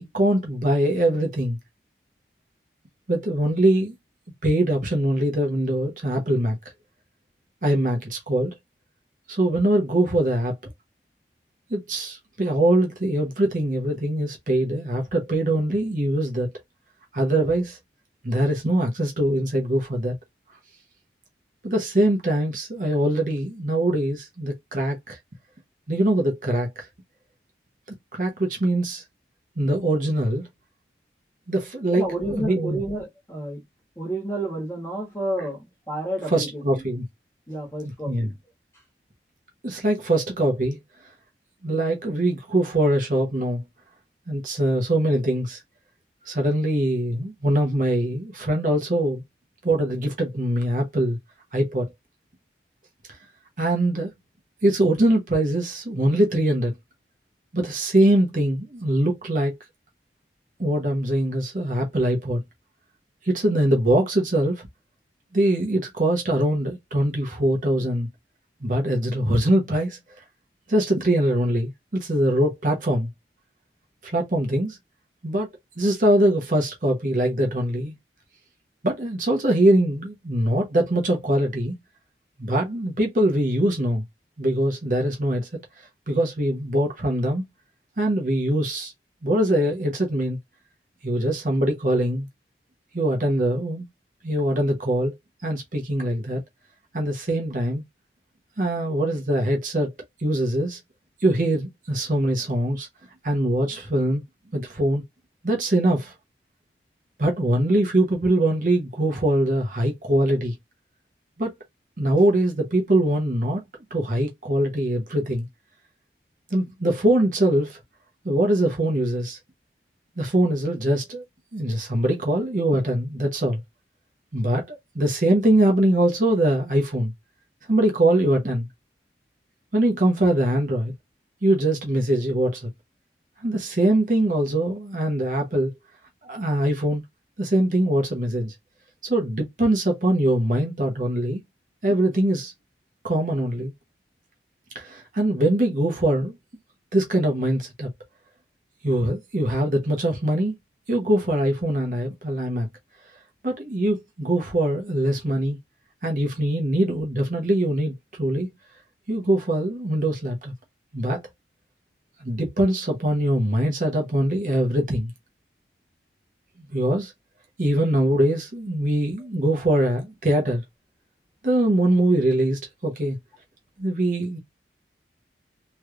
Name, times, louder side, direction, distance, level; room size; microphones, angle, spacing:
voice 1, 0.0-1.6 3.1-3.9 4.4-6.6 7.6-8.5 9.3-10.5 11.7-16.5 17.1-17.8 18.2-20.1 21.6-25.2 25.9-26.9 28.1-29.0 29.6-30.5 31.5-32.8 36.3-37.0 38.1-38.3 39.6-40.8 41.6-43.6 44.3-45.6 46.3-49.2 49.6-51.2 51.5-51.9 53.6-54.1 54.6-56.7 57.5-59.6 60.6-62.4 63.2-64.7 65.3-68.1 68.6-70.0 70.7-73.1 74.0-74.8 75.2-75.5 75.8-77.9 78.8-81.8 82.4-84.0 84.4-85.6 86.1-87.4 88.0-88.9 89.2-90.4 91.0-92.3 92.9-93.9 94.2-95.1 95.4-96.4 96.9-97.8 98.6-99.9 100.2-100.8 101.2-102.9 103.2-104.2 104.5-105.0 105.4-106.1 107.2-110.5 111.4-111.5 112.0-113.6 113.9-115.5 116.5-117.8 118.2-119.4 120.2-121.2 121.5-123.6 124.3-127.1 127.7-128.7 129.7-130.9 131.4-132.7 133.4-135.7 136.2-137.0 137.4-138.5 139.0-141.4 141.8-142.5 143.0-143.7 144.7-146.4 146.9-147.9 148.8-150.5 150.9-152.7 153.4-155.6 156.0-158.5 159.1-160.5 160.9-161.3 162.2-165.1 166.7-167.1 167.6-170.6 171.4-173.2 173.8-174.4, right 1 dB, 45° right, 0.9 m, -22 dB
voice 2, 31.9-33.6 33.9-36.9 37.5-38.3, right 1 dB, 15° left, 1.6 m, -30 dB
3.1 x 3.0 x 2.4 m
head